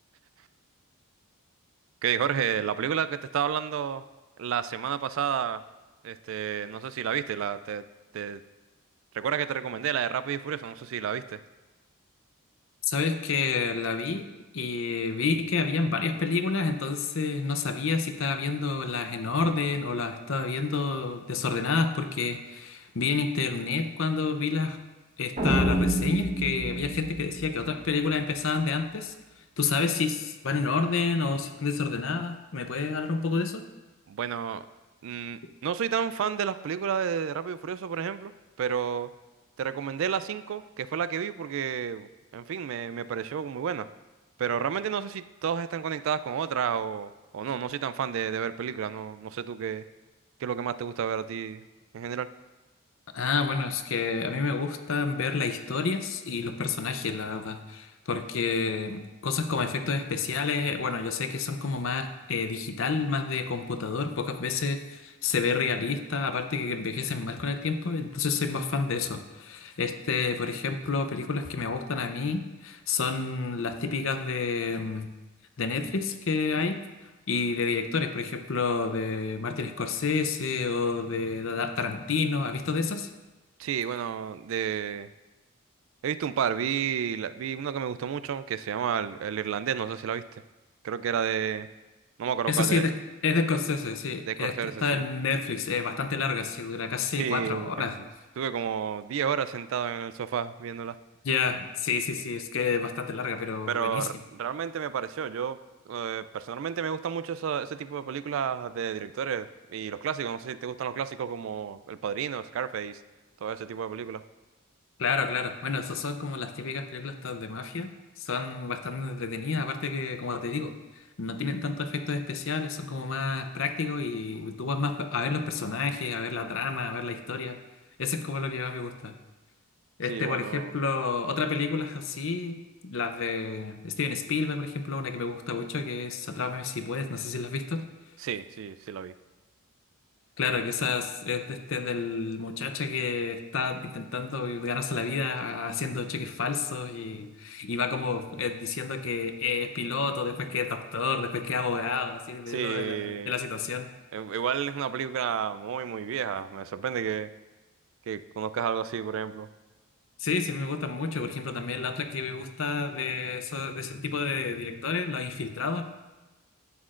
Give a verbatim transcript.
Ok, Jorge, la película que te estaba hablando la semana pasada, este, no sé si la viste, la, te, te- ¿recuerdas que te recomendé la de Rápido y Furioso? No sé si la viste. Sabes que la vi y vi que habían varias películas, entonces no sabía si estaba viendo las en orden o las estaba viendo desordenadas porque vi en internet cuando vi las, esta- las reseñas que había gente que decía que otras películas empezaban de antes. ¿Tú sabes si van en orden o si están desordenadas? ¿Me puedes hablar un poco de eso? Bueno, mm, no soy tan fan de las películas de, de Rápido y Furioso, por ejemplo, pero te recomendé la cinco, que fue la que vi porque, en fin, me, me pareció muy buena. Pero realmente no sé si todas están conectadas con otras o, o no, no soy tan fan de, de ver películas, no, no sé tú qué, qué es lo que más te gusta ver a ti en general. Ah, bueno, es que a mí me gustan ver las historias y los personajes, la verdad. Porque cosas como efectos especiales, bueno, yo sé que son como más eh, digital, más de computador, pocas veces se ve realista, aparte que envejecen mal con el tiempo, entonces soy más fan de eso. Este, por ejemplo, películas que me gustan a mí son las típicas de, de Netflix que hay y de directores, por ejemplo, de Martin Scorsese o de Tarantino. ¿Has visto de esas? Sí, bueno, de... He visto un par, vi, la- vi uno que me gustó mucho, que se llama El, El Irlandés, no sé si la viste. Creo que era de... No me acuerdo Eso cuál sí, es de, de, es de Scorsese, sí. de Es que Scorsese, está sí. en Netflix, es bastante larga, sí, dura casi cuatro Sí, horas. estuve como diez horas sentado en el sofá viéndola. Ya, sí, sí, sí, es que es bastante larga, pero Pero r- buenísima. realmente me pareció, yo eh, personalmente me gustan mucho esa- ese tipo de películas de directores y los clásicos, no sé si te gustan los clásicos como El Padrino, Scarface, todo ese tipo de películas. Claro, claro. Bueno, esas son como las típicas películas estas de mafia. Son bastante entretenidas, aparte que, como te digo, no tienen tantos efectos especiales, son como más prácticos y tú vas más a ver los personajes, a ver la trama, a ver la historia. Eso es como lo que más me gusta. Sí, Este, por bueno, ejemplo, otra película así, las de Steven Spielberg, por ejemplo, una que me gusta mucho que es Atrápame si puedes, no sé si la has visto. sí, sí, sí la vi. Claro, que esa es es de este del muchacho que está intentando ganarse la vida haciendo cheques falsos y, y va como eh, diciendo que es piloto, después que es doctor, después que es abogado, así, Sí, dependiendo de la, de la situación. Eh, igual es una película muy, muy vieja. Me sorprende que, que conozcas algo así, por ejemplo. Sí, sí, me gustan mucho. Por ejemplo, también la otra que me gusta de, eso- de ese tipo de directores, Los Infiltrados.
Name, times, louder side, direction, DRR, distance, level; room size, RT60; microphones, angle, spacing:
voice 1, 2.0-4.0 4.4-5.6 6.0-7.8 8.1-8.4 9.1-11.4 34.1-34.6 35.0-38.3 38.6-39.1 39.6-43.9 44.4-49.8 50.4-51.6 51.9-52.3 83.6-85.1 86.0-90.4 90.8-91.7 92.2-92.8 94.3-95.0 97.2-98.1 98.4-101.0 103.7-105.6 105.9-113.0 113.4-114.2 130.1-130.8 138.2-139.1 152.5-153.3 154.1-157.3 158.1-159.5, right 8 dB, 65° right, 14 dB, 0.3 m, -31 dB
voice 2, 12.8-14.2 14.5-24.8 25.2-29.1 29.6-33.6 53.1-75.1 75.6-76.8 77.3-83.1 92.5-92.9 93.2-98.0 101.2-104.1 115.0-117.9 118.2-120.7 121.2-127.6 128.0-129.1 130.0-132.6 132.8-137.8 140.4-153.9 160.2-165.8, left 4 dB, 65° left, 8 dB, 0.6 m, -29 dB
sound 1, 25.4-28.5, right 1 dB, 35° right, 1.2 m, -28 dB
11.0 x 8.3 x 2.5 m, 1.1 s
head